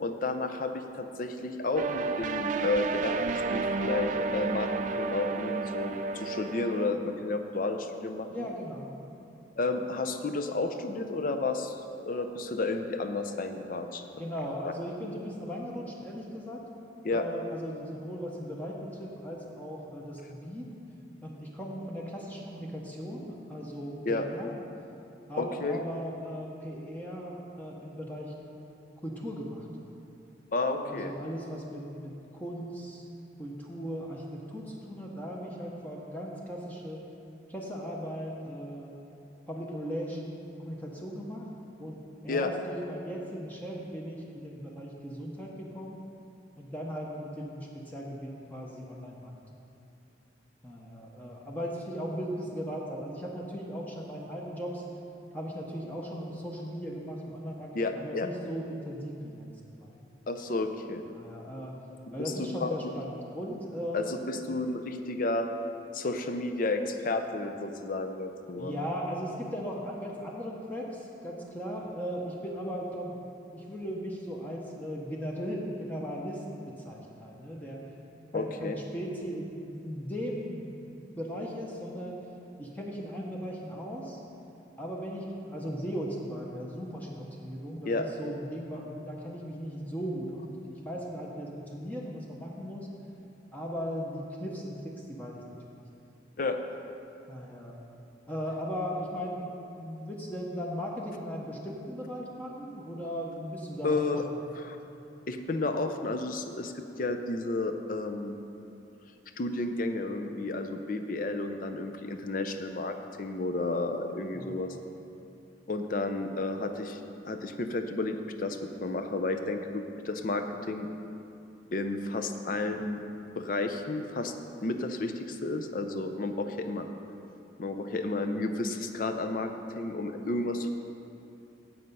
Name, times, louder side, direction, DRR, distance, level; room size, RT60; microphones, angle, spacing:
voice 1, 0.0-4.7 5.0-8.5 9.6-14.1 14.6-14.7 17.0-17.3 24.1-24.3 25.4-25.8 30.5-31.1 42.3-42.5 57.7-58.3 60.3-61.0 62.1-62.7 63.9-65.5 65.9-68.8 78.3-78.7 87.9-88.1 96.4-96.6 103.8-104.2 104.7-104.8 105.3-108.4 109.4-114.8 115.7-120.9 121.7-123.0 123.4-124.3 124.6-126.9 127.6-129.5 129.8-130.7, left 2 dB, 50° left, 7 dB, 0.5 m, -32 dB
sound 1, 1.8-6.9, right 4 dB, 45° right, 0.3 m, -31 dB
voice 2, 8.3-9.0 14.2-16.6 17.1-20.7 21.2-24.5 25.3-28.3 29.0-29.7 30.9-33.0 33.4-37.0 37.5-39.0 39.5-41.5 41.8-46.0 46.6-49.6 50.6-54.8 55.3-59.5 59.8-60.1 61.1-61.7 62.1-64.1 68.6-73.2 73.5-76.4 76.8-77.8 78.3-80.7 81.2-82.2 82.6-84.2 84.8-92.9 93.5-95.4 95.7-95.8 97.3-97.8 98.3-104.2 114.2-114.6, equal, 10° left, -2 dB, 0.8 m, -38 dB
7.8 x 7.7 x 5.4 m, 2.7 s
head